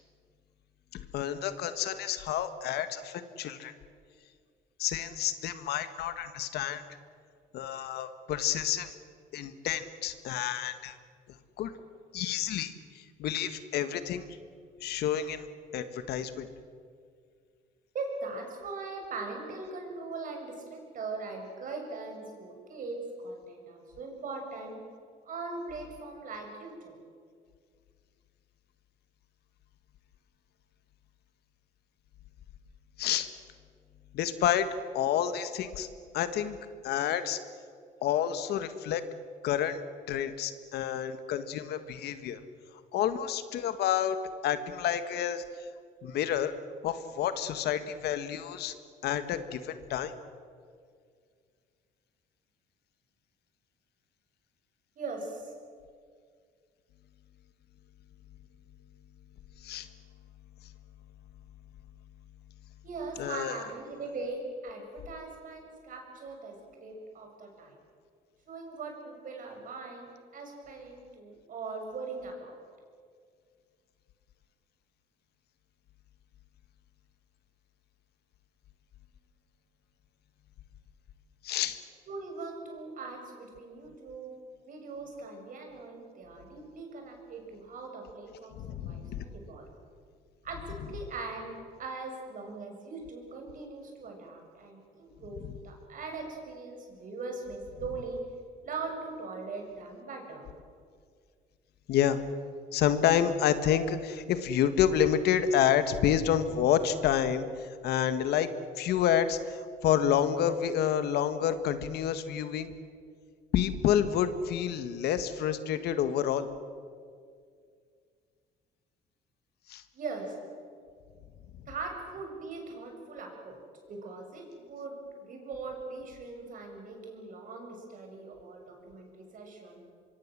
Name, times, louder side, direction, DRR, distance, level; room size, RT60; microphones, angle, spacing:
voice 1, 0.9-3.7 4.8-6.8 7.5-8.9 9.3-11.0 11.6-11.7 12.1-14.2 14.8-15.5 15.7-16.5 33.0-33.3 34.1-34.7 34.9-35.9 36.1-36.6 36.8-37.4 38.0-39.0 39.4-39.8 40.1-42.4 42.9-44.2 44.4-45.4 46.0-46.5 46.8-48.7 49.0-50.1 59.6-59.9 63.2-63.5 81.4-81.8 88.6-89.3 95.4-95.5 101.9-102.2 102.7-108.5 108.8-112.7 113.5-116.5 119.7-119.8, left 9 dB, 75° left, 11 dB, 1.6 m, -29 dB
voice 2, 17.9-24.8 25.3-27.0 55.0-55.5 62.8-67.7 68.5-72.6 82.1-84.3 84.6-89.7 90.4-98.2 98.6-100.5 119.9-120.3 121.7-129.8, right 3 dB, 50° right, 2 dB, 6.9 m, -40 dB
25.0 x 24.0 x 7.6 m, 2.1 s
cardioid pair, 110°, 17 cm